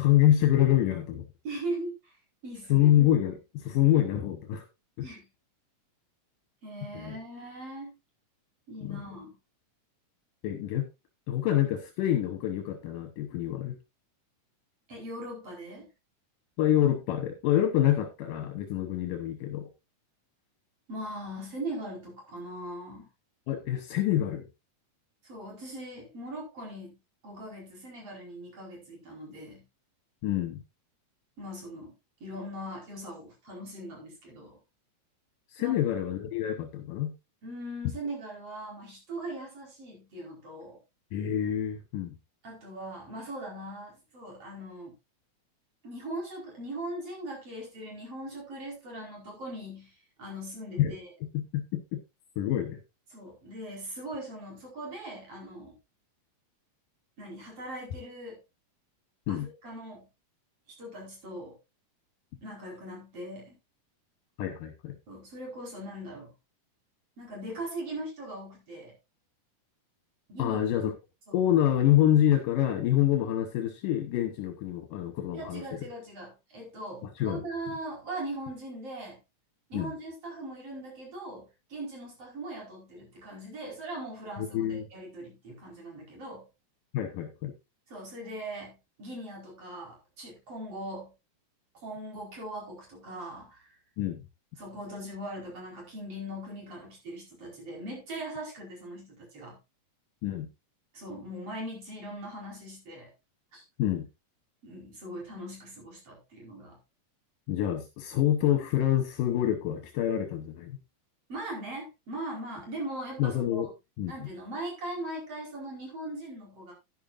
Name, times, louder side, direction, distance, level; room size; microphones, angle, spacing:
voice 1, 0.0-1.2 2.7-4.6 6.9-7.1 10.4-10.9 11.3-13.7 16.6-19.7 23.5-24.5 30.2-30.6 35.5-37.1 41.1-42.1 50.8-50.9 51.2-51.8 52.4-52.8 59.3-59.5 64.4-64.9 70.4-70.9 71.3-75.8 77.0-77.4 79.7-79.9 84.5-84.8 86.9-87.5 94.0-94.2 100.2-100.5 103.8-104.1 107.5-110.8 113.2-113.7 114.0-114.1, left 12 dB, 80° left, 2.7 m, -26 dB
voice 2, 1.4-2.1 2.4-2.9 5.0-5.3 6.6-7.9 8.7-9.4 14.9-15.9 20.9-23.1 25.2-27.0 27.2-29.6 31.4-31.9 32.2-34.6 35.6-35.8 37.4-40.8 42.4-44.9 45.8-49.9 50.2-51.1 53.1-55.8 57.2-58.4 59.3-60.1 60.8-61.6 62.4-63.6 65.1-66.3 67.2-69.0 70.3-70.6 71.3-71.4 75.3-79.2 79.7-86.5 87.9-91.1 91.8-93.7 94.6-99.6 100.9-103.1 103.5-103.6 104.6-106.8 111.3-113.7 114.1-116.7, right 1 dB, 45° right, 5.6 m, -40 dB
11.5 x 11.0 x 2.6 m
omnidirectional pair, 3.8 m